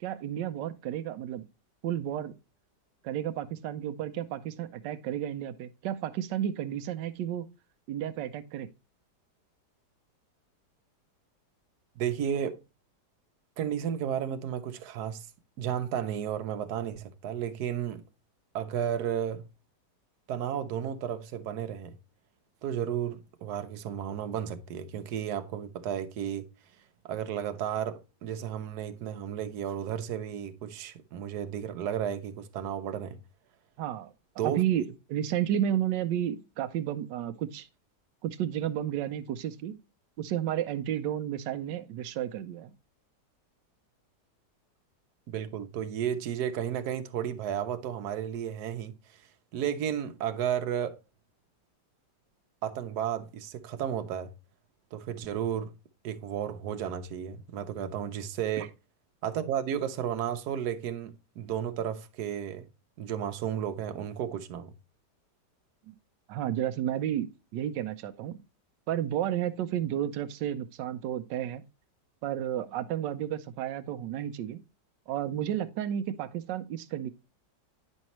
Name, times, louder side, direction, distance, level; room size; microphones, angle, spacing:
voice 1, 0.0-1.4 1.8-2.3 3.0-7.5 7.9-8.7 33.8-34.1 34.4-37.7 38.2-39.8 40.2-42.7 58.6-58.7 65.9-66.0 66.3-68.4 68.9-71.6 72.2-74.6 75.1-77.1, right 11 dB, 90° right, 1.2 m, -32 dB
voice 2, 12.0-12.6 13.6-15.3 15.6-18.0 18.5-19.5 20.3-22.0 22.6-26.5 27.0-33.2 34.4-34.6 45.3-49.2 49.5-51.0 52.6-54.3 54.9-55.8 56.0-58.7 59.2-62.7 63.0-64.7, right 9 dB, 70° right, 1.3 m, -33 dB
9.4 x 5.4 x 2.9 m
omnidirectional pair, 1.9 m